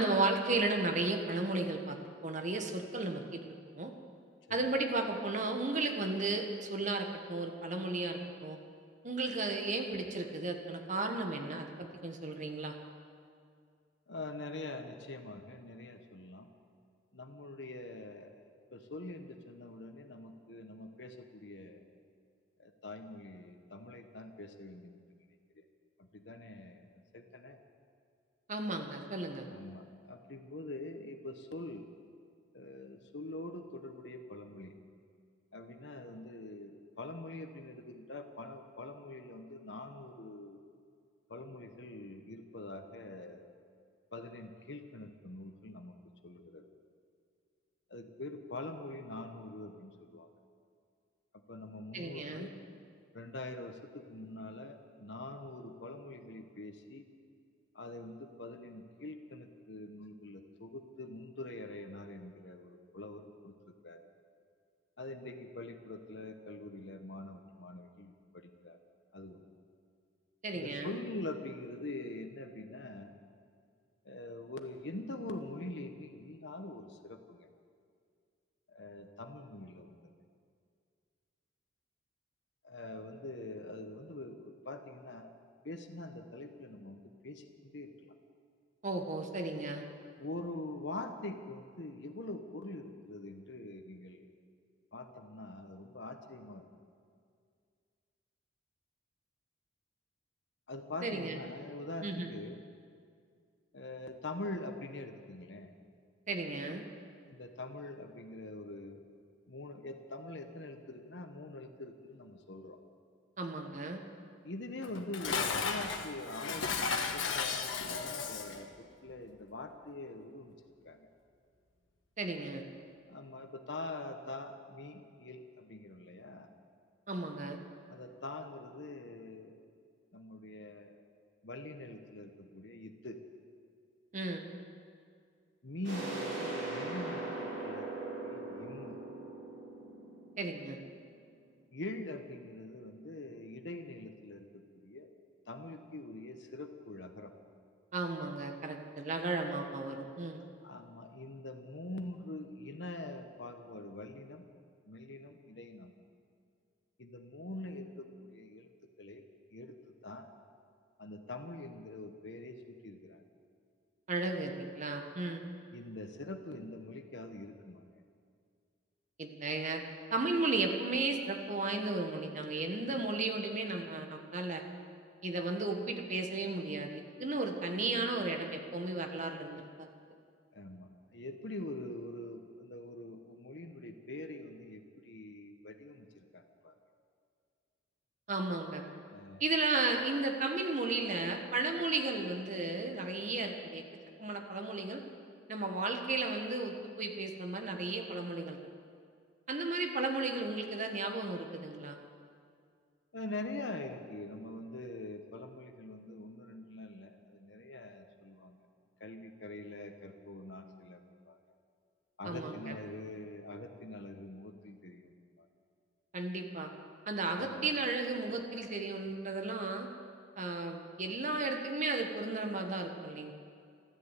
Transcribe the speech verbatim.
நம்ம வாழ்க்கையில நெறைய பழமொழிகள் பார்த்துருப்போம். நெறைய சொற்கள் நம்ம கேட்டுருப்போம். அதன்படி பார்க்க போனா, உங்களுக்கு வந்து சொல்லா இருக்கட்டும், ஒரு பழமொழியா இருக்கட்டும், உங்களுக்கு அது ஏன் பிடிச்சிருக்குது? அதுக்கான காரணம் என்ன? அத பத்தி கொஞ்சம் சொல்றீங்களா? அ நெறைய நிச்சயமாக நெறைய சொல்லலாம். நம்மளுடைய இப்ப சொல் என்று சொன்ன உடனே நமக்கு நம்ம பேசக்கூடிய அ தாய்மொழி தமிழைத்தான் பேச வேண்டும் என்று நினைக்கிறேன். அப்படித்தானே? சரிதானே? ஆமாங்க. சொல்லுங்க. ஆமா. அப்படிங்கும்போது இப்ப சொல் அ சொல்லோடு தொடர்புடைய பழமொழி. அப்படின்னா அது வந்து பழமொழி அப்படின்னு எடுத்துக்கிட்டா, பழ பழமொழியில வந்து நானூறு பழமொழிகள் இருப்பதாக பதினெண் கீழ்க்கணக்கு நூல்கள் நமக்கு சொல்லுகிறது. அதுக்கு பேரு பழமொழி நானூறு அப்படின்னு சொல்லுவாங்க. அப்ப நம்ம சரிங்க. முன்னோர்கள் இரண்டாயிரம் வருஷத்துக்கு முன்னால நானூறு பழமொழிகளை பேசி, அதை வந்து பதினெண் கீழ்க்கணக்கு நூல்கள்ல தொகுத்து முந்துரையரையனார் என்கிற ஒரு புலவர் குடுத்திருக்கிறாரு. அது இன்றைக்கு பள்ளிக்கூடத்துல, கல்லூரியில மாணவர்கள், மாணவிகள் படிக்கிறார்கள். அது ஒண்ணு. இந்த சரிங்க. சொல் அப்படிங்கிறது என்ன அப்படின்னா, ஒரு எந்த ஒரு மொழியிலயுமே இல்லாத ஒரு சிறப்புங்க. தமிழ் மொழியில உண்டுங்க. வந்து அது வந்து பார்த்தீங்கன்னா, பேசுனா அந்த தலைப்புல நம்ம வந்து பேசிக்கொண்டே இருக்கலாம். ஓஹோ! சரிங்க. ஒரு வார்த்தைக்கு வந்து எவ்வளவு பொருள் இருக்கிறது என்று நீங்கள் பார்த்தோம்னா, அது ரொம்ப ஆச்சரியமா இருக்கும். அது சரிங்க. பார்த்தீங்கன்னா, ம்ஹ்ம். உதாரணத்துக்கு தமிழ் அப்படின்னே எடுத்துக்கங்களேன். சரிங்க. இந்த தமிழ் அப்படிங்கிற ஒரு மூன்று எத் தமிழ்ல எத்தன எழுத்து இருக்குன்னா, மூன்று எழுத்து இருக்குன்னு நம்ம சொல்றோம். ஆமாங்க. இதுவே வந்து ஒரு வரலாற்று ஆராய்ச்சி நடத்துறவங்க தான் இந்த சொற்கள இந்த வார்த்தைய உருவமைச்சிருக்காங்க. சரிங்க. ஆமா. இப்ப தா, தா, மீ, இல் அப்படிங்கிறோம் இல்லையா? ஆமாங்க. அந்த தாங்கிறது நம்முடைய வல்லின எழுத்துல இருக்கக்கூடிய இத்து. ம். மீங்கிறது மெல்லின எழுத்துக்கள்ல இருக்கக்கூடிய இம்மு. சரிங்க. இல் அப்படிங்கிறது வந்து இடையின எழுத்துல இருக்கக்கூடிய தமிழுக்கே உரிய சிறப்பு ழகரம். ஆமாங்க. கரெக்ட். லகழம் ஆமா வரும். ம். ஆமா. இந்த மூன்று இன பாகுபாடு வல்லினம், மெல்லினம், இடையினம். இந்த மூன்றுல இருக்கக்கூடிய எழுத்துக்களை எடுத்து தான் அந்த தமிழ் என்கிற ஒரு பெயரை சூட்டியிருக்கிறாங்க. அழகு இல்லைங்களா? ம். இந்த சிறப்பு எந்த மொழிக்காவது இருக்குமாங்க? இல்லங்க. தமிழ் மொழி எப்பவுமே சிறப்பு வாய்ந்த ஒரு மொழிதாங்க. எந்த மொழியோடையுமே நம்ம நம்மளால இத வந்து ஒப்பிட்டு பேசவே முடியாது. இதுக்குன்னு ஒரு தனியான ஒரு இடம் எப்பவுமே வரலாறுல இருந்துட்டு தான் இருக்கு. ஆமா. எப்படி ஒரு ஒரு அந்த ஒரு மொழியினுடைய பெயரை வந்து எப்படி வடிவமைச்சிருக்காங்க பாருங்க. ஆமாங்க. இதுல இந்த தமிழ் மொழியில பழமொழிகள் வந்து நெறைய இருக்குது. எக்கச்சக்கமான பழமொழிகள். நம்ம வாழ்க்கையில வந்து ஒத்து போய் பேசுற மாரி நெறைய பழமொழிகள் இருக்கு. அந்த மாரி பழமொழிகள் உங்களுக்கு ஏதாவது ஞாபகம் இருக்குதுங்களா? அ நெறையா இருக்கு. நம்ம வந்து பழமொழிகள் வந்து ஒன்று, 2லாம் இல்ல. அது நெறைய சொல்லுவாங்க. "கல்வி கரையில கற்பவர் நாள் செல்ல" அப்படிம்பாங்க. "அகத்தின் ஆமாங்க. அழகு அகத்தின் அழகு முகத்தில் தெரியும்" அப்படிம்பாங்க. கண்டிப்பா. அந்த அகத்தின் அழகு முகத்தில் தெரியும்ன்றதெல்லாம், ஆ எல்லா இடத்துக்குமே அது பொருந்துற மாரி தான் இருக்கும் இல்லைங்களா?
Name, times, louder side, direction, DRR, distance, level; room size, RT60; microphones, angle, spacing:
voice 1, 0.0-2.0 2.2-3.4 3.8-3.9 4.5-8.6 9.0-12.8 28.5-29.5 51.9-52.5 70.4-71.0 88.8-89.8 101.0-101.4 102.0-102.3 106.3-106.8 113.4-114.0 122.2-122.7 127.1-127.6 134.1-134.4 140.4-140.8 147.9-150.4 164.1-165.4 169.2-169.8 170.1-174.6 175.2-179.9 188.3-188.8 189.4-193.8 194.2-195.0 195.5-198.6 199.5-202.0 212.2-212.7 216.1-216.7 217.1-219.9 220.4-223.3, right 3 dB, 40° right, 4 dB, 1.4 m, -34 dB
voice 2, 14.1-16.5 17.1-21.8 22.6-25.0 25.5-25.6 26.0-27.6 29.5-31.9 32.5-34.7 35.5-40.6 41.3-43.4 44.1-45.9 46.2-46.6 47.9-50.3 51.5-52.5 53.1-57.0 57.7-63.6 63.8-64.0 65.0-68.8 69.1-69.4 70.5-73.1 74.0-77.5 78.7-80.0 82.6-85.3 85.6-88.1 90.2-94.3 94.9-96.6 100.7-102.6 103.7-105.7 107.3-109.0 109.5-112.8 114.4-120.6 120.8-121.1 123.1-126.5 127.9-129.7 130.1-131.0 131.4-133.2 135.6-137.9 138.2-139.0 141.7-145.1 145.5-147.3 150.6-154.5 154.9-155.9 157.0-158.7 159.0-159.2 159.5-159.8 160.0-160.3 161.0-163.2 165.7-167.9 180.5-186.7 189.1-189.4 189.9-190.0 203.1-208.6 209.0-211.0 211.3-211.4 212.2-215.5 217.4-217.7, left 2 dB, 65° left, 7 dB, 1.1 m, -44 dB
Dishes pots and pans, 114.8-118.6, left 5 dB, 90° left, 1.3 m, -35 dB
sound 1, 135.8-141.3, right 2 dB, 65° right, 4.8 m, -40 dB
13.0 x 13.0 x 8.3 m, 2.2 s
head